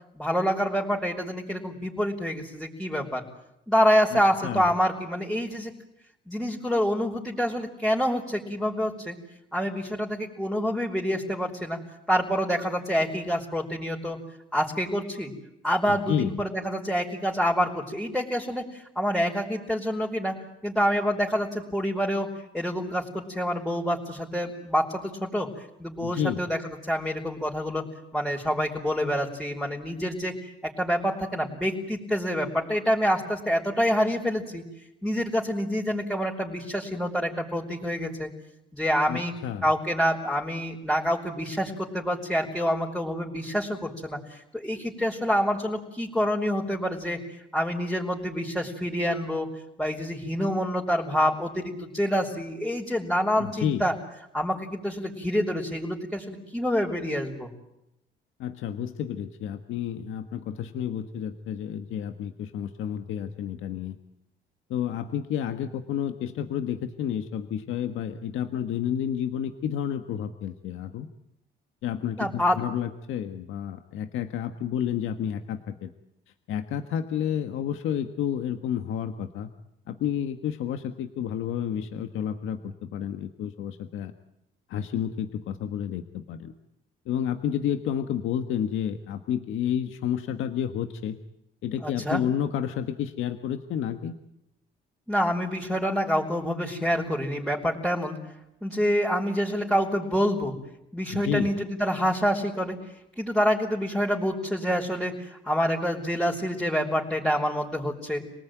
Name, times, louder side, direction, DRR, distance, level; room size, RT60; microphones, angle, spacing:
voice 1, 0.1-3.2 3.7-5.7 6.3-9.2 9.5-11.8 12.1-14.2 14.5-15.3 15.6-20.4 20.6-22.3 22.5-25.5 25.8-26.6 26.9-27.9 28.1-30.3 30.6-34.6 35.0-38.3 38.7-39.3 39.6-47.2 47.5-49.5 49.8-53.9 54.3-57.5 72.2-72.6 91.8-92.2 95.1-98.2 98.6-100.5 100.9-102.8 103.2-108.2, equal, ahead, -4 dB, 4.9 m, -27 dB
voice 2, 4.1-4.7 15.9-16.3 26.0-26.4 39.1-39.7 53.4-53.9 58.4-64.0 64.7-71.1 71.8-75.9 76.5-79.5 79.9-84.1 84.7-86.5 87.0-91.2 91.6-94.1 101.1-101.5, left 9 dB, 85° left, 7 dB, 1.5 m, -30 dB
27.5 x 19.0 x 9.2 m, 0.83 s
cardioid pair, 90°, 20 cm